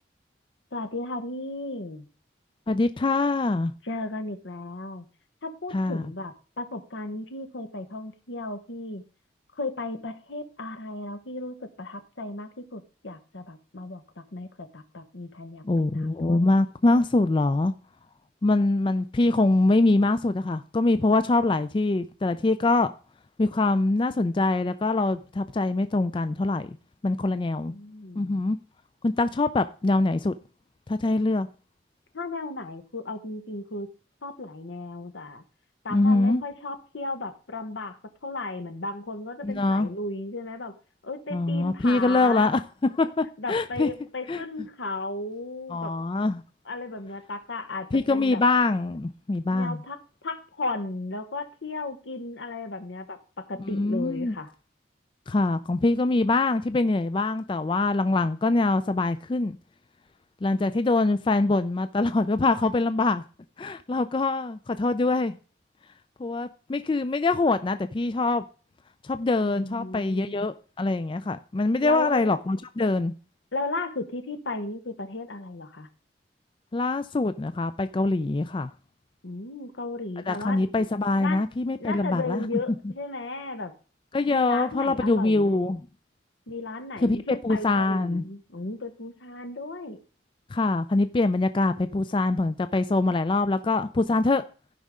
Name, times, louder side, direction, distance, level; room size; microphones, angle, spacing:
voice 1, 0.7-2.1 3.8-5.1 5.4-9.0 9.5-16.5 27.7-28.4 32.1-33.9 34.2-35.4 35.8-40.8 41.0-42.5 43.4-46.0 46.6-48.4 49.5-54.5 69.4-70.5 71.8-72.3 73.5-75.9 79.2-80.6 81.2-81.4 81.8-83.7 84.3-85.6 86.5-90.0, left 2 dB, 85° left, 1.2 m, -35 dB
voice 2, 2.7-3.7 5.7-6.0 15.6-17.7 18.4-22.9 23.4-26.8 27.0-27.7 28.2-28.6 29.0-30.3 30.9-31.5 35.9-36.4 39.4-39.9 41.3-42.6 43.0-43.9 44.3-44.4 45.7-46.4 47.9-49.8 53.7-54.4 55.3-59.6 60.4-63.2 63.6-65.4 66.2-68.4 69.0-73.1 76.7-78.7 80.3-82.4 84.1-85.9 87.0-88.2 90.5-94.4, left 2 dB, 25° left, 0.3 m, -24 dB
15.0 x 5.4 x 3.6 m
head